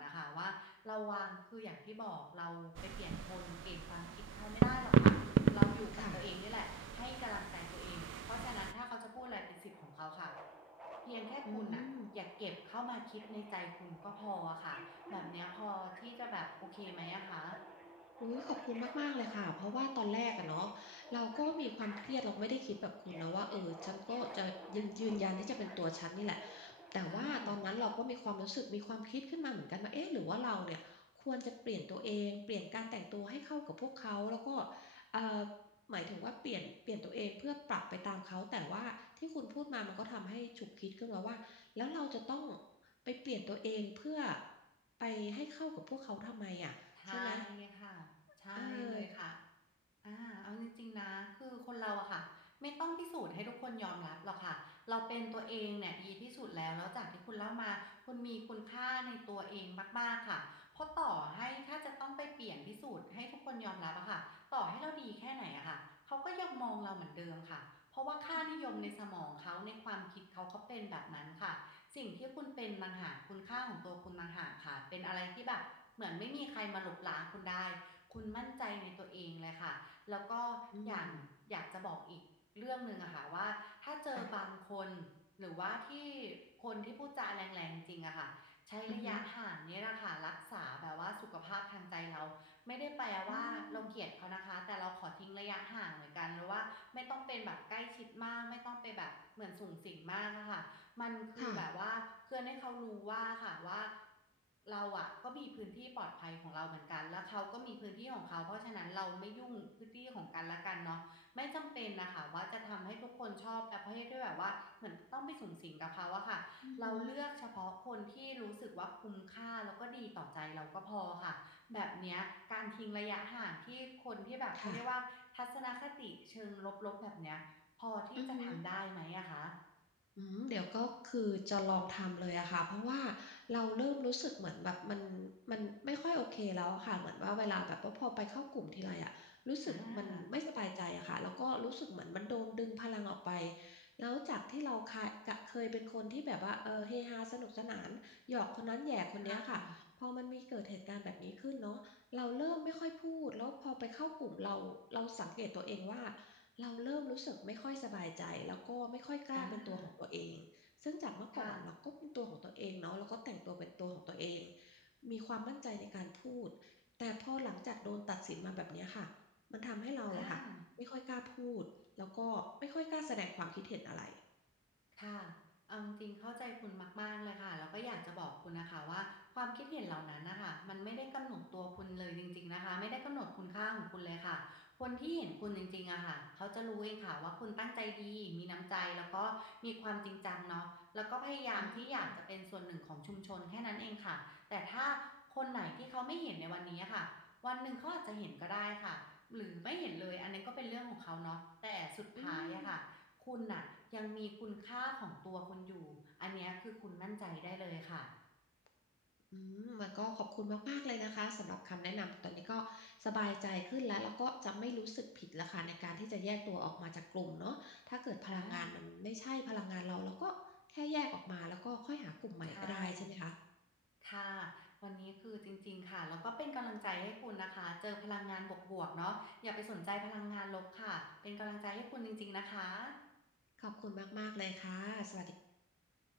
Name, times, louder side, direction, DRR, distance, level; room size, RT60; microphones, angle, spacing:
voice 1, 0.0-5.2 5.5-10.3 11.0-11.8 12.1-17.6 27.0-27.6 47.0-48.1 48.4-49.4 50.0-65.8 66.1-67.6 67.9-75.6 76.0-82.2 82.6-85.1 85.4-99.1 99.4-104.0 104.7-127.4 127.8-129.5 139.7-140.2 149.2-149.7 159.3-159.9 161.3-161.7 170.1-170.6 175.0-175.3 175.7-190.7 190.9-197.1 197.4-203.6 203.9-208.1 218.3-218.8 222.4-223.1 224.0-232.9, left 1 dB, 25° left, 2 dB, 1.0 m, -45 dB
sound 1, 2.8-8.7, right 6 dB, 85° right, 0.3 m, -35 dB
voice 2, 5.9-6.3 11.5-12.1 18.2-35.5 35.9-42.6 42.8-44.4 45.0-47.4 48.5-49.0 68.5-68.9 80.7-81.2 84.1-84.3 88.9-89.2 93.3-93.9 101.4-101.7 116.6-117.1 124.5-124.8 128.2-128.6 130.2-161.7 162.0-166.7 167.0-169.1 169.5-170.4 170.8-171.6 172.0-174.1 191.6-192.1 202.2-202.8 209.3-220.4 220.7-223.3 233.6-235.3, left 4 dB, 55° left, 6 dB, 0.4 m, -42 dB
Subway metro underground, 9.1-27.9, right 1 dB, 5° right, 0.6 m, -55 dB
6.6 x 5.1 x 5.4 m, 0.82 s
head